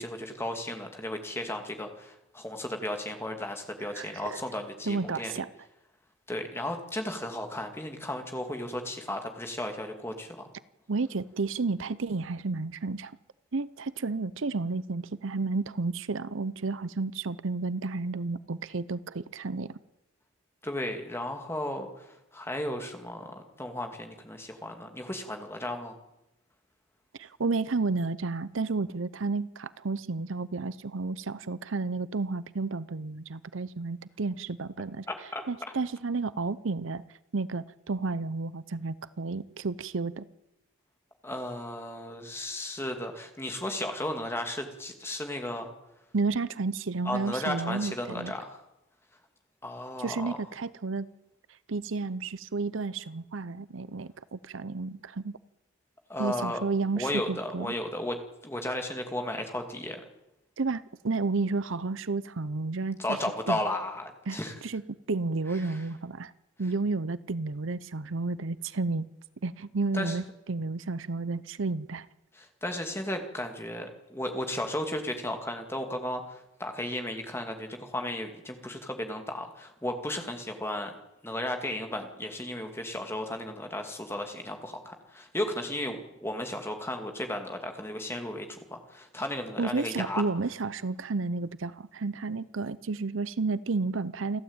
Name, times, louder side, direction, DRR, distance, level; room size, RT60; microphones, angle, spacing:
voice 1, 0.0-5.3 6.3-10.5 20.6-26.0 35.1-35.4 41.2-45.7 47.0-48.6 49.6-50.4 56.1-56.6 57.0-60.0 63.0-64.5 65.6-65.8 69.9-70.2 72.3-81.0 81.2-90.2, left 1 dB, 10° left, 5 dB, 2.4 m, -34 dB
voice 2, 3.9-4.4 4.9-5.5 10.9-13.1 13.5-19.7 27.2-35.1 35.5-37.0 37.3-40.3 46.1-48.3 50.0-51.1 51.7-55.4 56.2-57.7 60.6-63.2 63.5-63.6 64.3-64.4 64.6-64.8 65.1-66.3 66.6-69.1 69.4-70.2 70.5-72.1 89.6-94.4, right 3 dB, 70° right, 17 dB, 0.7 m, -31 dB
28.5 x 12.5 x 8.9 m, 0.92 s
head